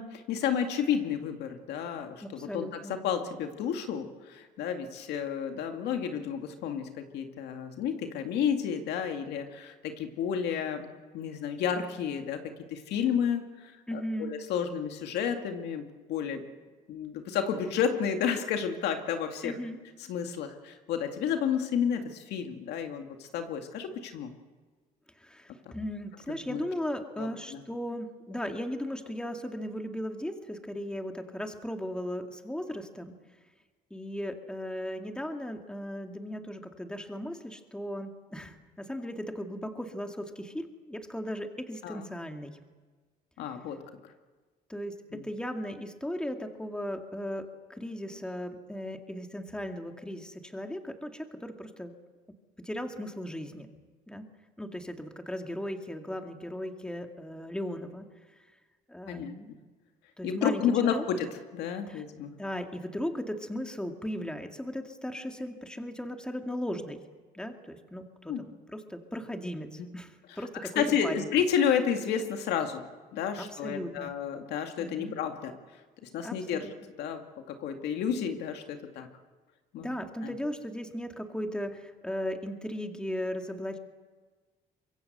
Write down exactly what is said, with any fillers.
Не самый очевидный выбор, да, что вот он так Абсолютно. запал тебе в душу, да, ведь, э, да, многие люди могут вспомнить какие-то знаменитые комедии, да, или такие более, не знаю, яркие, да, какие-то фильмы, э, с Мгм. более сложными сюжетами, более, м, высокобюджетные, да, скажем так, да, во всех Мгм. смыслах. Вот, а тебе запомнился именно этот фильм, да, и он вот с тобой. Скажи, почему? Вот так. М, ты Как ты знаешь, я думаешь? думала, э, Да. что да, я не думаю, что я особенно его любила в детстве, скорее я его так распробовала с возрастом. И, э, недавно, э, до меня тоже как-то дошла мысль, что на самом деле это такой глубоко философский фильм, я бы сказала, даже А. экзистенциальный. А, вот как. То есть это М. явная история такого, э, кризиса, э, экзистенциального кризиса человека. Ну, человек, который просто потерял смысл жизни, да. Ну, то есть это вот как раз герой, главный герой, э, Леонова. Понятно. Эм, то И есть вдруг маленький его человек находят, да, видимо? Да, и вдруг этот смысл появляется, вот этот старший сын, причем ведь он абсолютно ложный, да, то есть, ну, кто там, М. просто проходимец, Мгм. просто А, какой-то кстати, парень. зрителю это известно сразу, да, что Абсолютно. это, да, что это Мгм. неправда. То есть нас не Абсолютно. держат, да, по какой-то иллюзии, да, что это так. Мы Да, в том-то и знаем. дело, что здесь нет какой-то, э, интриги, разоблач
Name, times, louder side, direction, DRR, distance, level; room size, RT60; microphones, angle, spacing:
voice 1, 0.0-10.9 11.1-12.4 12.7-16.4 16.9-19.5 20.1-24.3 26.5-26.6 27.2-27.6 41.8-42.1 43.4-43.8 45.1-45.2 59.1-59.3 60.2-61.3 61.5-62.3 68.3-68.4 69.8-69.9 70.3-70.4 70.8-72.8 73.1-75.5 76.1-76.7 77.0-77.2 77.6-79.1 79.7-79.9 80.2-80.3, left 8 dB, 80° left, 5 dB, 2.2 m, -31 dB
voice 2, 2.2-2.9 13.9-14.3 19.4-19.8 25.2-33.1 33.9-42.6 44.7-51.9 52.6-53.7 54.1-54.3 54.6-58.1 58.9-59.5 60.2-61.0 61.9-62.0 62.4-67.0 67.3-71.3 73.4-74.1 74.8-75.1 76.2-76.7 79.8-83.8, equal, 5° left, 4 dB, 2.3 m, -37 dB
24.5 x 22.5 x 8.0 m, 1.4 s
cardioid pair, 110°, 17 cm